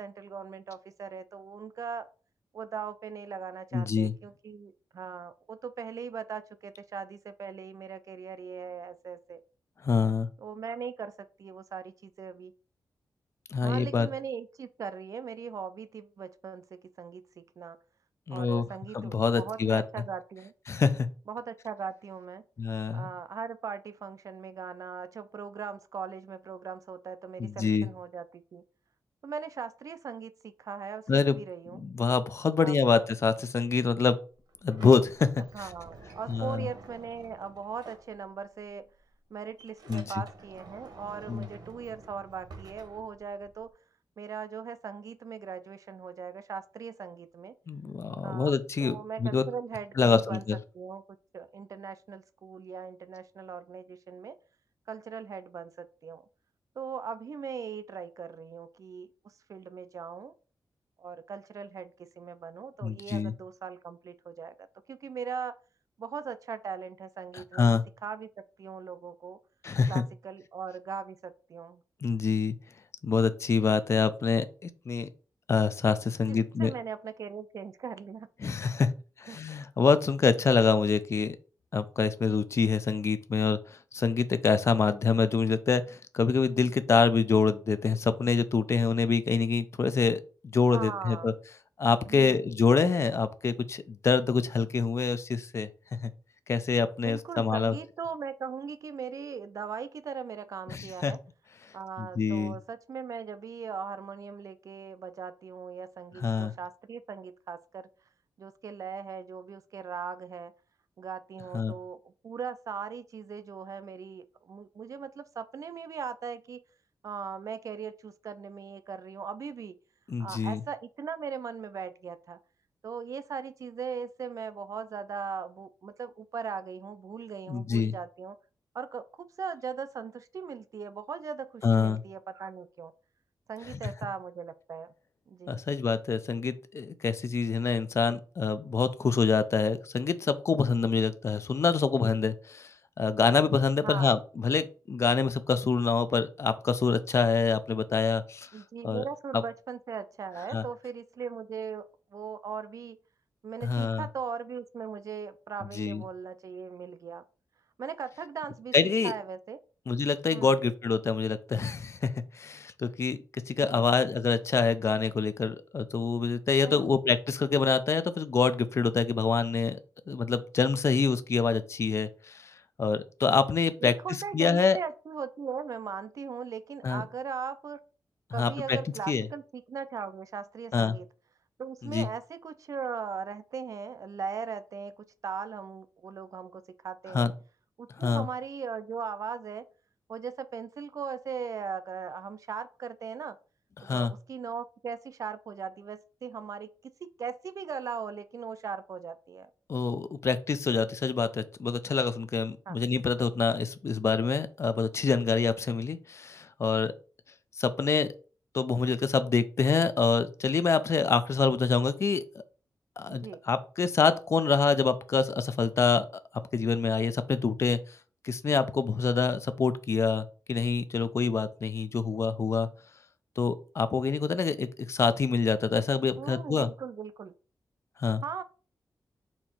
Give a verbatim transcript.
Central government officer है, तो वो उनका वो दाँव पे नहीं लगाना चाहते जी, क्योंकि हाँ, वो तो पहले ही बता चुके थे शादी से पहले ही मेरा करियर ये है ऐसे-ऐसे। हाँ। तो मैं नहीं कर सकती वो सारी चीज़ें अभी। हाँ, हाँ, ये लेकिन बात मैंने एक चीज़ कर रही है, मेरी हॉबी थी बचपन से कि संगीत सीखना और ओह! संगीत बहुत बहुत अच्छी ही बात अच्छा है। गाती हूँ। बहुत अच्छा गाती हूँ मैं। हाँ, अ, हर पार्टी फंक्शन में गाना, जब प्रोग्राम्स कॉलेज में प्रोग्राम्स होता है तो मेरी जी। सिलेक्शन हो जाती थी। तो मैंने शास्त्रीय संगीत सीखा है और सीख अरे भी रही हूँ। वाह! बहुत बढ़िया अब बात है, शास्त्रीय संगीत मतलब अद्भुत। हाँ, और फ़ोर हाँ, इयर्स मैंने अ, बहुत अच्छे नंबर से मेरिट लिस्ट में जी। पास किए हैं और हुँ, मुझे टू इयर्स और बाकी है, वो हो जाएगा तो मेरा जो है संगीत में ग्रेजुएशन हो जाएगा, शास्त्रीय संगीत में। वाह! हाँ, बहुत अच्छी तो मैं मुझे बहुत कल्चरल हेड अच्छा लगा कहीं बन सुनकर। सकती हूँ, कुछ इंटरनेशनल स्कूल या इंटरनेशनल ऑर्गेनाइज़ेशन में कल्चरल हेड बन सकती हूँ। तो अभी मैं यही ट्राई कर रही हूँ कि उस फ़ील्ड में जाऊँ और कल्चरल हेड किसी में बनूँ, तो ये जी। अगर दो साल कंप्लीट हो जाएगा तो क्योंकि मेरा बहुत अच्छा टैलेंट है संगीत में, मैं हाँ। सिखा भी सकती हूँ लोगों को क्लासिकल और गा भी सकती हूँ। जी, बहुत अच्छी बात है आपने इतनी अ, शास्त्रीय संगीत इससे में मैंने अपना करियर चेंज कर लिया। बहुत सुनकर अच्छा लगा मुझे कि आपका इसमें रुचि है संगीत में और संगीत एक ऐसा माध्यम है जो मुझे लगता है कभी-कभी दिल के तार भी जोड़ देते हैं, सपने जो टूटे हैं उन्हें भी कहीं न कहीं थोड़े-से जोड़ देते हैं। हाँ, तो आपके जी, जोड़े हैं? आपके कुछ दर्द कुछ हल्के हुए उस चीज़ से? कैसे आपने बिल्कुल सँभाला संगीत उसे? तो मैं कहूँगी कि मेरी दवाई की तरह मेरा काम किया है। अ, तो जी, सच में मैं जब भी हारमोनियम लेके बजाती हूँ या संगीत को हाँ, शास्त्रीय संगीत खासकर जो उसके लय है, जो भी उसके राग है, गाती हूँ हाँ, तो पूरा सारी चीज़ें जो है मेरी मु मुझे मतलब सपने में भी आता है कि अ, मैं करियर चूज़ करने में ये कर रही हूँ, अभी भी अ, जी, ऐसा इतना मेरे मन में बैठ गया था। तो ये सारी चीज़ें इससे मैं बहुत ज़्यादा वो मतलब ऊपर आ गई हूँ, भूल गई हूँ, जी, भूल जाती हूँ और क खूब सा ज़्यादा संतुष्टि मिलती है, बहुत ज़्यादा खुशी हाँ। मिलती है, पता नहीं क्यों? संगीत ऐसा मुझे लगता है। अ, जी। सच बात है, संगीत एक ऐसी चीज़ है ना इंसान अ, बहुत खुश हो जाता है। संगीत सबको पसंद है मुझे लगता है, सुनना तो सबको पसंद है। अ, गाना भी पसंद है पर हाँ, हाँ, भले गाने में सबका सुर ना हो पर आपका सुर अच्छा है, आपने बताया जी, और मेरा सुर आप बचपन से अच्छा है, हाँ, तो फिर इसलिए मुझे वो और भी मैंने सीखा हाँ, तो और भी उसमें मुझे प्रावीण्य जी। बोलना चाहिए मिल गया। मैंने कथक डांस भी कहीं न कहीं सीखा है वैसे। मुझे लगता है हुँ, गॉड गिफ्टेड होता है मुझे लगता है। क्योंकि किसी का आवाज़ अगर अच्छा है गाने को लेकर अ, तो वो मुझे लगता है या तो वो हुँ, प्रैक्टिस करके बनाता है या तो फिर गॉड गिफ्टेड होता है कि भगवान ने अ, मतलब जन्म से ही उसकी आवाज़ अच्छी है। और तो आपने ये एक प्रैक्टिस होता है किया जन्म है? से अच्छी होती है, मैं मानती हूँ, लेकिन हाँ, अगर आप हाँ, कभी आपने अगर प्रैक्टिस की है? क्लासिकल सीखना चाहोगे, शास्त्रीय हाँ, संगीत, तो उसमें जी। ऐसे कुछ अ, रहते हैं, लय रहते हैं, कुछ ताल हम वो लोग हमको सिखाते हाँ, हैं। उससे हाँ, हमारी अ, जो आवाज़ है, वो जैसे पेंसिल को ऐसे अ, क हम शार्प करते हैं ना, अ, हाँ, उसकी नोक कैसी शार्प हो जाती है, वैसे हमारी किसी कैसी भी गला हो, लेकिन वो शार्प हो जाती है। ओह! प्रैक्टिस से हो जाती है, सच बात है। बहुत अच्छा लगा सुन के, हाँ, मुझे नहीं पता था उतना इस इस बारे में अ, बहुत अच्छी जानकारी आपसे मिली और सपने तो वो मुझे लगता है सब देखते हैं और चलिए मैं आपसे आखिरी सवाल पूछना चाहूँगा कि अ, जी। आपके साथ कौन रहा जब आपका असफलता अ, आपके जीवन में आई है, सपने टूटे, किसने आपको बहुत ज़्यादा सपोर्ट किया कि नहीं चलो कोई बात नहीं, जो हुआ, हुआ? तो आपको कहीं नहीं होता है ना कि एक एक साथी मिल जाता था, ऐसा कभी आपके साथ हुँ, हुआ? बिल्कुल, बिल्कुल। हाँ, हाँ,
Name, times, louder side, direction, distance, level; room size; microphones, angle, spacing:
voice 1, 0.0-2.1 2.5-9.4 10.4-12.5 13.6-17.8 18.3-20.5 21.3-22.4 22.9-28.6 29.2-31.8 32.6-33.1 35.5-38.8 39.3-43.7 44.2-47.5 48.2-48.5 48.8-50.4 50.7-51.0 51.3-54.4 54.9-56.2 56.8-59.1 59.5-60.3 61.0-64.5 64.9-65.6 66.0-68.3 68.6-69.4 69.9-71.8 76.3-78.3 79.3-79.4 90.7-91.3 92.1-92.5 97.0-101.2 101.7-107.9 108.4-110.5 111.0-116.6 117.0-119.8 120.2-122.4 122.8-128.4 128.7-132.9 133.5-134.9 135.3-135.6 143.8-144.1 148.5-151.8 152.1-153.0 153.4-157.2 157.8-159.6 160.3-160.6 163.6-163.9 166.6-166.9 173.8-177.8 178.3-181.1 181.6-187.3 187.8-189.6 190.1-193.4 193.8-199.5 202.7-202.8 213.1-213.4 226.2-227.3 228.2-228.4, right 6 dB, 50° right, 0.3 m, -39 dB
voice 2, 3.7-4.1 9.8-10.3 13.5-14.1 18.3-18.7 18.9-19.8 20.7-21.1 22.6-23.1 27.4-27.9 31.1-31.4 31.8-34.2 34.6-35.3 35.6-35.7 36.3-36.7 39.9-40.0 41.3-41.5 47.7-49.4 50.0-50.6 62.8-63.3 67.5-67.8 69.6-70.0 72.0-72.5 73.0-75.1 75.5-76.7 78.4-78.9 79.2-81.4 81.7-90.2 90.5-91.3 91.8-95.7 96.0-96.1 96.5-97.7 100.7-101.1 102.0-102.6 106.2-106.5 111.5-111.7 120.1-120.6 127.5-127.9 131.6-132.0 135.5-148.5 148.8-149.0 150.5-150.6 153.6-154.0 155.8-156.0 158.7-159.1 159.9-169.8 170.1-172.5 172.8-173.9 174.3-174.8 176.8-177.0 178.3-178.8 179.1-179.3 180.7-181.0 181.9-182.1 187.1-187.3 188.0-188.2 193.8-194.1 199.7-206.9 207.6-208.1 208.5-212.2 213.0-216.1 216.5-217.8 218.2-222.7 223.4-226.7 228.0-228.2, left 5 dB, 40° left, 0.4 m, -26 dB
Sliding door, 34.3-38.6 39.0-43.7, right 4 dB, 70° right, 1.0 m, -50 dB
4.3 x 2.8 x 4.4 m
wide cardioid pair, 160°, 7 cm